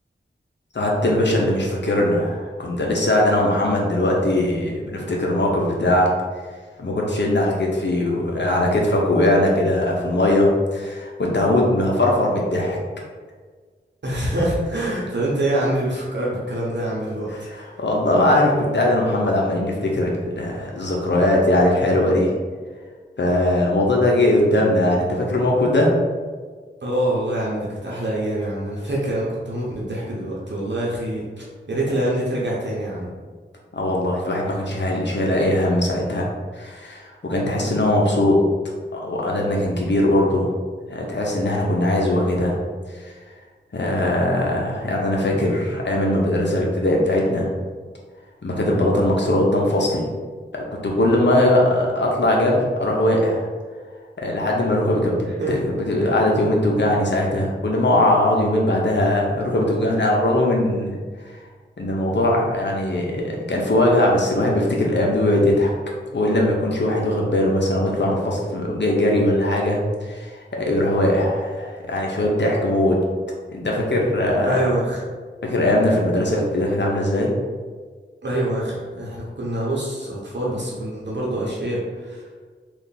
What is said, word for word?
سعادة الباشا اللي مش فاكرنا، كنت لسه قاعد انا ومحمد دلوقتي بنفتكر الموقف بتاعك لما كنت شايلني على كتفي و- على كتفك وقعنا كده في المية. كنت هموت من فرفر من الضحك. طب انت ايه يا عم اللي بيفكرك بالكلام ده يا عم دلوقتي؟ والله ما عارف، كنت قاعد انا ومحمد عمالين نفتكر ال- الذكريات يعني الحلوة دي. فالموضوع ده جه قدامنا، يعني انت فاكر الموقف ده؟ اه والله يا عم دي كانت احلى ايام يا عم. انا فاكر انا كنت هموت من الضحك دلوقتي والله يا اخي. يا ريت الايام دي ترجع تاني يا عم. اه والله الواحد ما كانش شايل شايل اي هم ساعتها، وكان تحس ان هو مبسوط، وعددنا كان كبير برضه. تحس ان احنا كنا عايزه كده. آه يعني أنا فاكر أيام المدرسة الابتدائية بتاعتنا لما كانت البلاطة المكسورة قدام فصلي. كنت كل ما أطلع جري أروح واقع، آه، لحد ما ركبي كانت بت- بت- قعدت يومين توجعني ساعتها. كل ما أقع أقعد يومين بعدها ركبي توجعني، على الرغم من إن الموضوع يعني كان في وجع، بس الواحد بيفتكر الأيام دي ويقعد يضحك. وإلا ما يكونش واحد واخد باله مثلا ويطلع من الفصل جاي جري ولا حاجة، آه، يروح واقع. يعني شوية ضحك موت. أنت فاكر آه، ايوه يا اخي. فاكر ايامنا في المدرسه الابتدائيه كانت عامله ازاي؟ ايوه يا اخي، احنا كنا بص اطفال بس كنا برضه اشقياء.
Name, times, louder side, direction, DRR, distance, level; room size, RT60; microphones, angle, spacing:
voice 1, 0.7-6.1 6.8-12.8 17.3-22.3 23.2-25.9 33.7-36.3 36.5-38.4 38.9-40.5 40.9-42.6 43.0-43.1 43.7-47.5 48.4-50.1 50.5-53.5 54.2-61.0 61.3-61.4 61.8-65.7 66.1-73.0 73.5-74.6 75.4-77.3, left 1 dB, 65° left, -2 dB, 0.8 m, -20 dB
voice 2, 14.0-17.7 20.5-20.7 26.8-33.1 55.4-55.6 55.9-56.0 67.2-67.3 74.4-75.0 78.2-82.2, right 1 dB, 60° right, -5 dB, 0.9 m, -25 dB
3.4 x 2.5 x 4.1 m, 1.5 s
wide cardioid pair, 65°, 20 cm